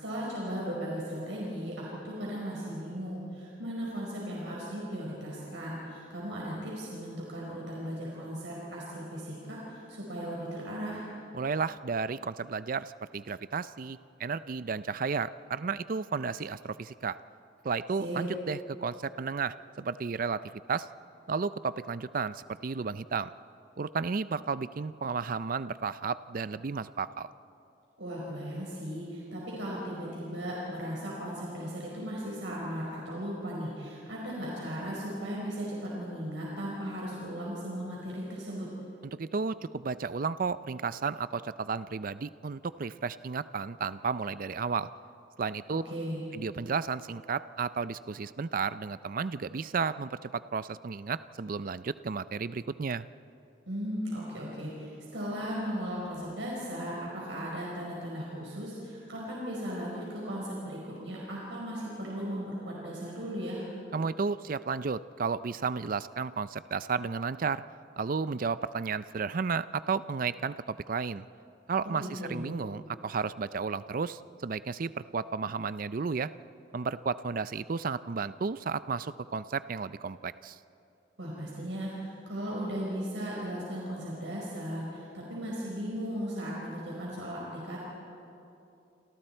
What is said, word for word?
Setelah coba berbagai strategi, aku tuh kadang masih bingung mana konsep yang harus diprioritaskan. Kamu ada tips menentukan urutan belajar konsep astrofisika supaya lebih terarah? Mulailah dari konsep belajar seperti gravitasi, energi, dan cahaya, karena itu fondasi astrofisika. Setelah itu, lanjut Sip. deh ke konsep penengah seperti relativitas, lalu ke topik lanjutan seperti lubang hitam. Urutan ini bakal bikin pemahaman bertahap dan lebih masuk akal. Wah, kebayang sih. Tapi kalau tiba-tiba merasa konsep dasar itu masih samar atau lupa nih, ada nggak cara supaya bisa cepat mengingat tanpa harus ulang semua materi tersebut? Untuk itu, cukup baca ulang kok ringkasan atau catatan pribadi untuk refresh ingatan tanpa mulai dari awal. Selain itu, Oke. video penjelasan singkat atau diskusi sebentar dengan teman juga bisa mempercepat proses mengingat sebelum lanjut ke materi berikutnya. Hmm, oke oke. Setelah mengulang konsep dasar, apakah ada tanda-tanda khusus kapan bisa lanjut ke konsep berikutnya atau masih perlu memperkuat dasar dulu ya? Kamu itu siap lanjut kalau bisa menjelaskan konsep dasar dengan lancar, lalu menjawab pertanyaan sederhana atau mengaitkan ke topik lain. Kalau Oh masih gitu. sering bingung atau harus baca ulang terus, sebaiknya sih perkuat pemahamannya dulu ya. Memperkuat fondasi itu sangat membantu saat masuk ke konsep yang lebih kompleks. Wah pastinya kalau udah bisa jelaskan konsep dasar, tapi masih bingung saat mengerjakan soal aplika-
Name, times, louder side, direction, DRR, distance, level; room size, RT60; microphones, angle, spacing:
voice 1, 0.0-11.0 18.0-18.2 28.0-38.7 45.7-46.2 53.7-63.6 71.8-72.5 81.2-87.8, equal, 75° right, -4 dB, 4.8 m, -37 dB
voice 2, 11.3-17.2 17.6-20.9 21.3-23.3 23.8-27.3 39.1-44.9 45.4-45.8 46.3-53.1 63.9-67.6 68.0-71.2 71.7-76.3 76.7-80.6, right 5 dB, 45° right, 15 dB, 0.4 m, -33 dB
28.5 x 28.0 x 4.5 m, 2.8 s
head